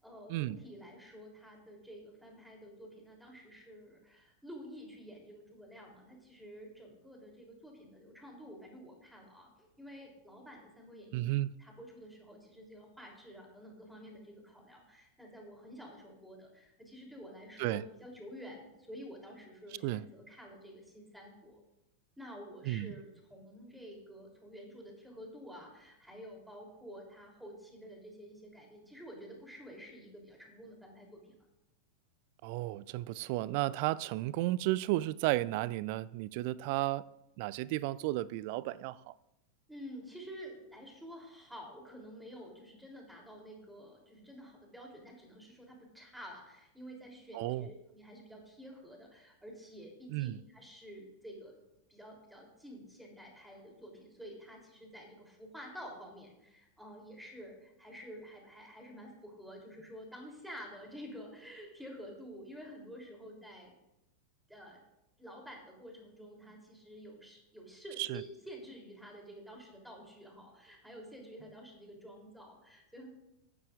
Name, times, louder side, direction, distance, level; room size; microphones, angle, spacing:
voice 1, 0.0-11.3 11.6-21.6 22.2-31.3 39.7-51.6 51.9-63.7 64.5-64.8 65.2-73.1, equal, 5° right, 3.1 m, -50 dB
voice 2, 11.1-11.5 17.6-17.8 19.8-20.0 22.7-22.9 32.4-37.0 37.4-39.1 47.3-47.7 50.1-50.4 68.0-68.2, right 17 dB, 45° right, 0.3 m, -33 dB
19.5 x 9.8 x 2.4 m
figure-of-eight pair, 90°, 0 cm